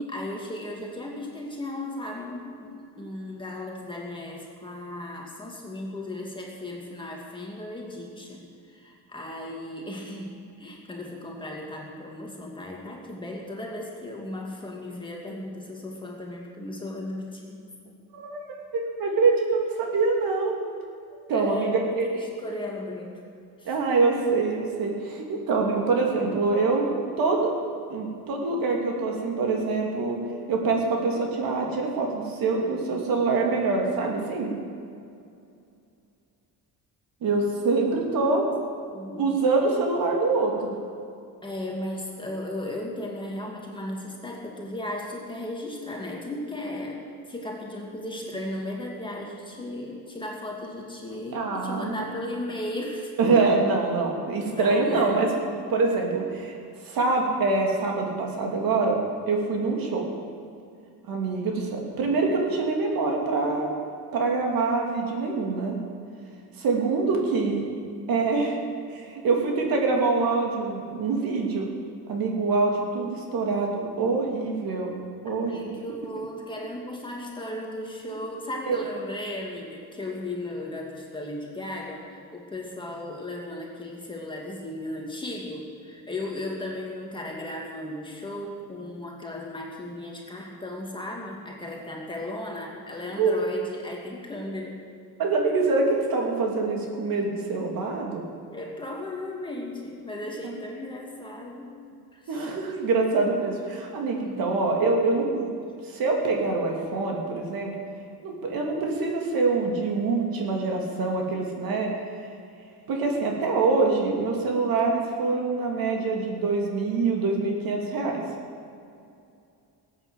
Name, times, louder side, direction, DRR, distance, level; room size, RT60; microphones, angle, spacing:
voice 1, 0.0-17.6 21.3-23.1 23.6-23.7 32.6-33.1 38.9-39.3 41.4-47.0 47.3-53.1 54.5-55.3 75.5-94.7 98.5-101.7 102.1-102.5 104.2-104.4, left 1 dB, 10° left, -2 dB, 2.3 m, -36 dB
voice 2, 18.7-20.5 21.3-22.2 23.6-26.9 27.2-27.5 27.9-30.2 30.5-34.5 37.2-38.5 39.2-40.8 51.3-51.9 53.2-56.5 56.8-59.0 59.3-60.1 61.1-63.7 64.1-65.8 66.6-67.6 68.1-68.6 68.9-71.7 72.1-75.0 75.2-75.7 78.7-78.8 93.2-93.3 95.2-98.3 102.3-105.5 105.8-107.7 108.2-111.9 112.9-118.2, right 3 dB, 65° right, 0 dB, 3.0 m, -25 dB
18.5 x 8.9 x 7.8 m, 2.4 s
cardioid pair, 160°, 38 cm